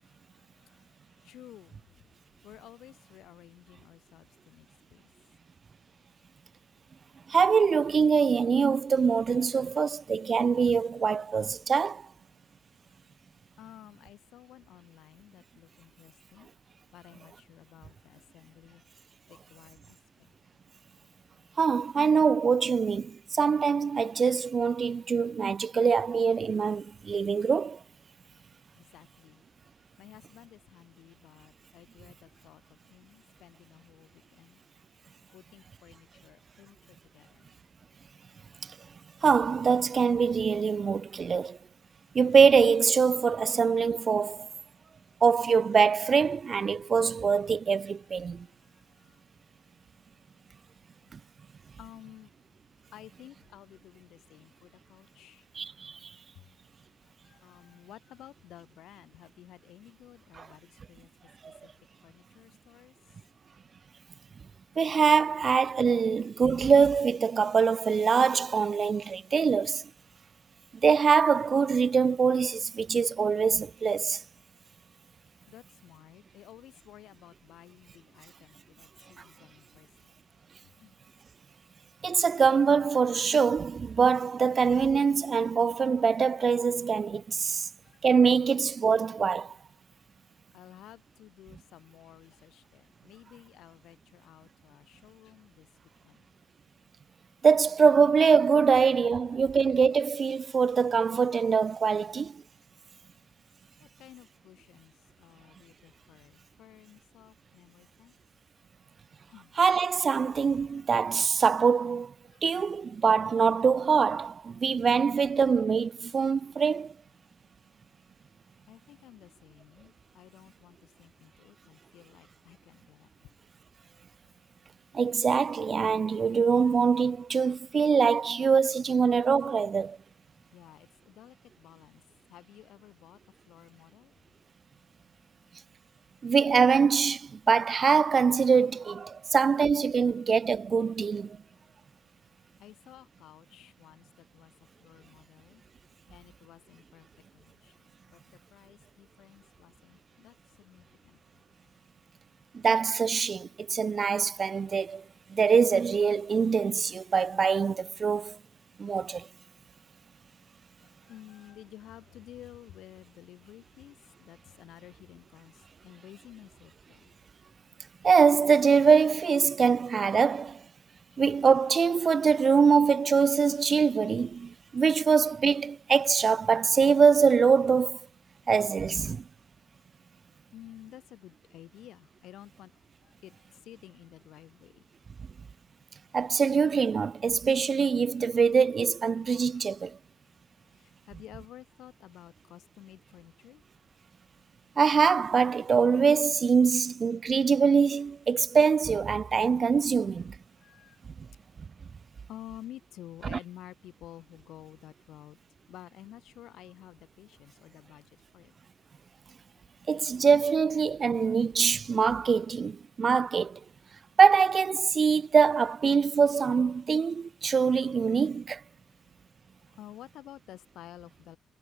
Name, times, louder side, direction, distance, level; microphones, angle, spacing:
voice 1, 0.5-0.9 1.2-2.1 2.4-5.1 13.6-16.5 16.9-18.9 19.3-20.0 28.8-29.4 30.0-34.6 35.3-37.5 48.3-49.2 51.8-52.3 52.9-55.4 57.0-61.1 61.6-61.7 62.0-63.0 75.5-79.9 80.8-81.0 87.6-88.0 90.5-96.3 99.2-99.5 103.8-108.1 109.3-109.5 112.2-112.4 118.7-123.1 130.5-132.0 132.3-133.2 133.5-134.1 139.2-139.4 140.2-140.3 142.6-144.5 144.8-145.6 146.1-147.1 147.3-148.2 148.5-151.2 160.8-167.1 171.1-171.3 180.5-182.7 183.0-184.8 190.7-193.6 200.6-201.0 202.3-205.4 205.7-208.5 219.7-221.4, left 13 dB, 80° left, 1.0 m, -52 dB
voice 2, 7.3-12.0 21.6-27.8 39.2-41.6 42.1-44.5 45.2-48.5 51.1-51.2 55.6-56.1 60.4-60.5 61.4-61.5 64.8-69.9 70.8-74.2 82.0-87.7 88.0-89.6 97.4-102.4 109.6-112.1 112.4-116.9 124.9-130.0 136.2-141.4 152.5-155.0 155.3-158.4 158.8-159.3 168.0-170.6 171.2-178.0 178.5-179.2 186.1-190.0 194.8-200.4 203.3-203.4 209.9-213.6 214.2-218.6, right 6 dB, 45° right, 0.4 m, -24 dB
cardioid pair, 90°, 0 cm